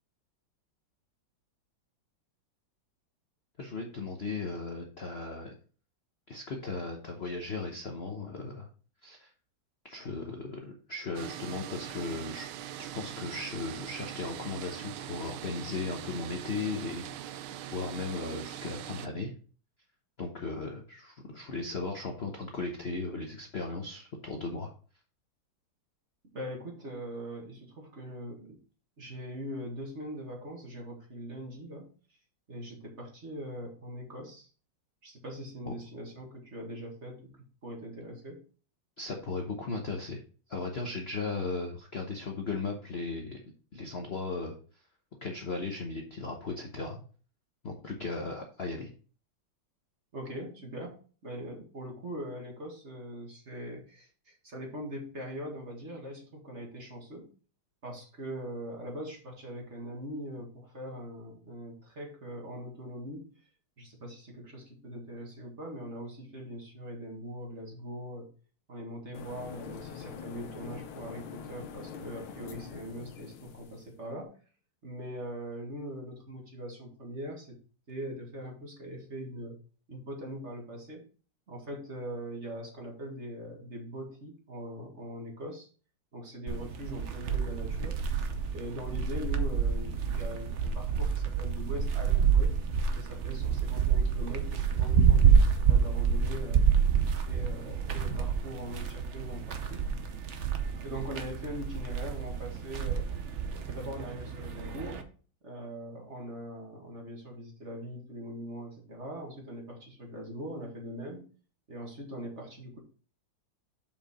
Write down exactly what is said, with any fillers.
Je voulais te demander, heu, tu est-ce que tu as tu as voyagé récemment? Heu, je je je demande parce que je je pense que je je cherche des recommandations pour organiser un peu mon été et voire même, heu, jusqu'à la fin de l'année. Donc, heu, je je voulais savoir, je suis un peu en train de collecter, heu, les expériences autour de moi. Bah, écoute, heu, il se trouve que j'ai eu, heu, deux semaines de vacances. J'ai repris lundi là et j'étais parti, heu, en Écosse. Je sais pas si c'est une Oh, destination que tu as déjà faite ou qui pourrait t'intéresser? ça pourrait beaucoup m'intéresser. À vrai dire, j'ai déjà, heu, regardé sur Google Maps les les endroits, heu, auxquels je veux aller, j'ai mis des petits drapeaux et cetera. Donc plus qu'à à y aller. OK, super. Bah, heu, pour le coup, heu, l'Écosse, heu, c'est ça dépend des périodes, on va dire. Là, il se trouve qu'on a été chanceux parce que, heu, à la base, je suis parti avec un ami, heu, pour faire un un trek, heu, en autonomie. Je sais pas si c'est quelque chose qui peut t'intéresser ou pas, mais on a aussi fait, bien sûr, Édimbourg, Glasgow, heu, on est monté voir, heu, aussi certains lieux de tournage pour Harry Potter parce que a priori, c'est un must et il se trouve qu'on passait par là. Mais heu, nous, heu, notre motivation première, c'était de faire un peu ce qu'avait fait une, une pote à nous par le passé. En fait, heu, il y a ce qu'on appelle des, heu, des bothy en en Écosse. Donc c'est des refuges en plein milieu de la nature et dans l'idée, nous, heu, il y a un un parcours qui s'appelle le West Highland Way et ça fait cent cinquante et un kilomètres et suivant le temps que tu fais faire de la randonnée, heu et heu et le parcours en entièreté ou en partie. Et donc on avait fait un itinéraire où on passait, heu, d'abord on est arrivé sur Édimbourg, heu, on a on a bien sûr visité la ville, tous les monuments, et cetera. Ensuite on est parti sur Glasgow, on a fait de même et ensuite on est parti du coup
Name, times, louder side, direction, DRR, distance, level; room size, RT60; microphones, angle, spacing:
voice 1, 3.6-5.5 6.3-8.7 9.0-9.3 9.8-12.5 12.8-17.4 17.7-19.3 20.2-24.7 35.6-35.7 39.0-40.2 40.5-43.4 43.7-44.5 45.2-47.0 47.6-48.9, left 3 dB, 45° left, 2 dB, 0.9 m, -36 dB
sound 1, 11.1-19.1, right 11 dB, 85° right, 1.4 m, -42 dB
voice 2, 26.2-28.6 29.0-31.9 32.5-34.5 35.0-37.3 37.6-38.4 50.1-51.0 51.2-57.3 57.8-63.3 63.8-68.3 68.7-74.3 74.8-77.6 77.9-79.6 79.9-81.0 81.5-85.7 86.1-88.0 88.5-92.5 92.9-96.6 97.2-99.9 100.8-103.1 103.7-105.1 105.4-111.2 111.7-112.8, equal, 35° right, 0 dB, 1.9 m, -41 dB
sound 2, 69.1-73.9, left 7 dB, 85° left, 1.7 m, -44 dB
steps sand river NY, 86.5-105.0, right 6 dB, 55° right, 0.8 m, -28 dB
7.2 x 5.5 x 4.1 m, 0.40 s
omnidirectional pair, 2.2 m